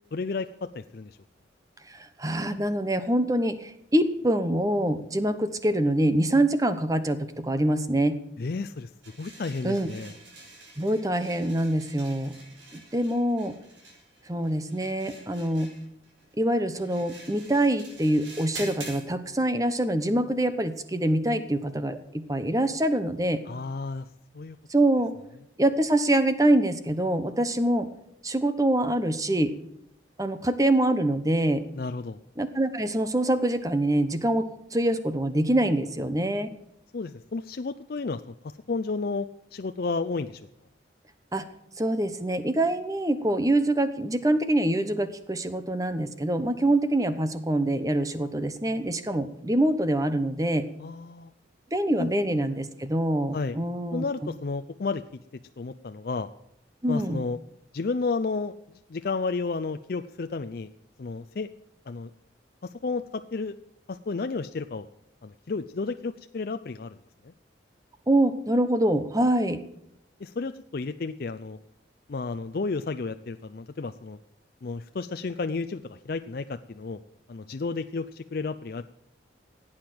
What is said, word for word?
どれぐらいかかったりするんでしょうか？ああ、なので、ほんとにいっぷんを字幕つけるのにに、さんじかんかかっちゃう時とかありますね。ええ、それすごい大変ですね。うん、すごい大変なんですよ。でも、そうですね、あの、いわゆるその見たいっていうおっしゃる方がたくさんいらっしゃるの字幕でやっぱり月で見たいっていう方がいっぱいいらっしゃるので、ああ、そういうことなんですそう、ね。やって差し上げたいんですけど、私も仕事はあるし、あの、家庭もあるので、なるほど。なかなかね、その創作時間にね、時間を費やすことができないんですよね。そうですね、その仕事というのは、そのパソコン上の仕事が多いんでしょうか？あ、そうですね。意外にこう融通がき時間的には融通が利く仕事なんですけど、ま、基本的にはパソコンでやる仕事ですね。で、しかもリモートではあるので、ああ、便利はと便利なんですけど、うはい。となると、ーん、その、ここまで聞いててちょっと思ったのが、まあ、そうん。の、自分の、あの、じ時間割を、あの、記録するために、その、せあの、パソコンを使ってるパソコンで何をしてるかを、あの、記録自動で記録してくれるアプリがあるんですね。おお、なるほど、はい。で、それをちょっと入れてみて、あの、まあ、あの、どういう作業をやってるか、まあ、例えばその、もうふとした瞬間に YouTube とか開いてないかっていうのを、あの、自動で記録してくれるアプリがあ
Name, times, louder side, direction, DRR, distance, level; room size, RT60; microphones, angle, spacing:
voice 1, 0.1-1.2 8.4-8.9 9.2-10.2 23.5-24.1 24.3-24.6 31.7-32.2 36.9-38.3 38.7-40.5 50.8-51.3 52.0-52.1 53.3-53.6 53.9-55.0 55.6-56.3 56.9-57.4 57.7-58.5 58.9-60.7 61.0-61.5 61.9-62.1 62.8-63.5 63.9-64.9 65.2-67.0 67.2-67.3 70.2-71.6 72.1-74.2 74.6-77.0 77.3-78.8, left 4 dB, 50° left, 9 dB, 0.5 m, -32 dB
voice 2, 1.9-8.2 9.6-9.9 10.8-12.3 12.7-13.5 14.3-15.7 16.4-23.4 24.7-25.1 25.6-27.9 28.2-29.5 30.2-31.6 32.4-36.5 41.3-41.4 41.8-50.7 51.7-54.3 56.8-57.2 68.1-69.6, right 1 dB, 20° right, 11 dB, 1.0 m, -25 dB
sound 1, 9.0-19.0, right 2 dB, 80° right, 4.8 m, -46 dB
16.0 x 8.9 x 7.8 m, 0.78 s
head